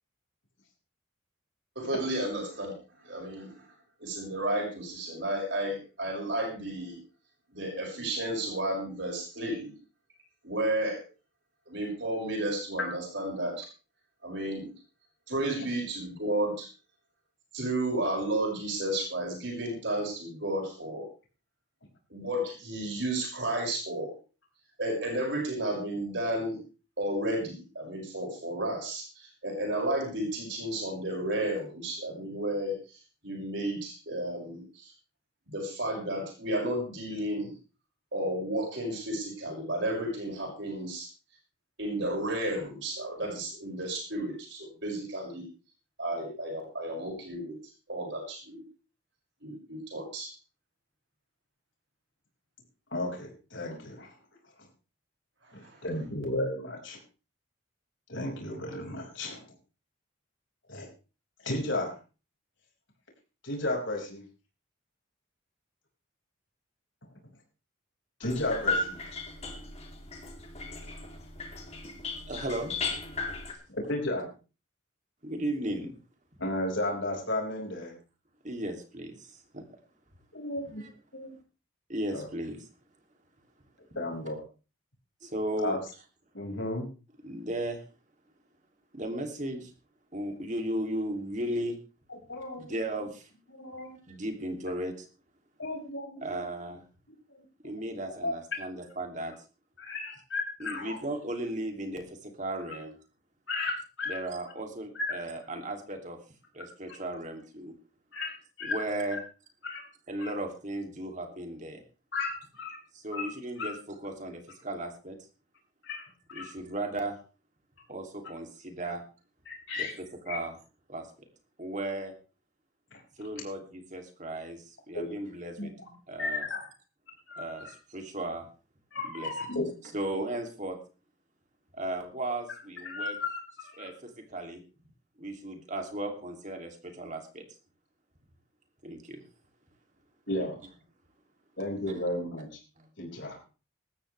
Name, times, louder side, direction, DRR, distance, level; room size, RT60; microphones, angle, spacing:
voice 1, 1.7-2.7 3.0-3.6 4.0-7.0 7.5-9.7 10.4-11.0 11.7-13.6 14.2-14.7 15.3-16.7 17.5-21.1 22.1-24.1 24.8-26.6 27.0-34.9 35.5-37.5 38.1-41.1 41.8-45.5 46.0-47.6 47.9-48.6 49.4-50.3 55.5-55.8, right 1 dB, 55° right, -1 dB, 6.3 m, -32 dB
voice 2, 52.9-54.1 54.6-54.7 55.5-57.0 58.1-59.5 60.7-60.9 61.4-61.9 63.4-64.2 68.2-69.0 73.7-74.3 76.4-78.0 80.3-80.8 81.1-81.3 82.1-82.3 83.9-84.4 85.6-85.8 86.3-86.9 92.3-93.0 93.5-94.0 95.6-96.4 98.2-98.3 99.8-101.0 102.7-102.8 103.5-104.2 104.9-105.2 106.6-106.7 108.1-108.8 109.1-109.2 109.6-109.8 110.2-110.3 112.1-112.8 113.1-113.3 113.6-113.7 115.8-116.5 119.5-120.0 120.3-120.4 122.9-123.0 124.9-125.1 125.6-125.9 126.2-126.6 127.3-127.7 128.9-129.6 132.8-133.9 140.3-140.6 141.6-142.6 143.0-143.4, left 2 dB, 60° left, 0 dB, 5.8 m, -34 dB
sound 1, 68.2-73.5, left 3 dB, 30° left, 2.9 m, -35 dB
voice 3, 72.3-72.7 75.2-75.9 78.4-79.6 80.8-80.9 81.9-82.6 85.2-85.8 87.2-87.8 88.9-89.7 90.1-91.8 92.6-93.3 94.1-95.1 96.2-96.8 97.6-99.3 100.6-102.9 104.1-106.2 106.5-107.7 108.6-109.2 110.1-111.8 113.0-115.2 116.3-117.2 117.9-119.0 119.8-119.9 120.3-120.5 120.9-121.1 121.6-122.1 123.2-125.7 126.1-126.4 127.4-128.5 129.1-129.3 129.9-130.8 131.7-133.2 133.8-134.6 135.2-137.4 138.8-139.2 142.8-142.9, right 1 dB, 35° right, 4 dB, 2.8 m, -35 dB
18.5 x 14.0 x 3.4 m, 0.34 s
head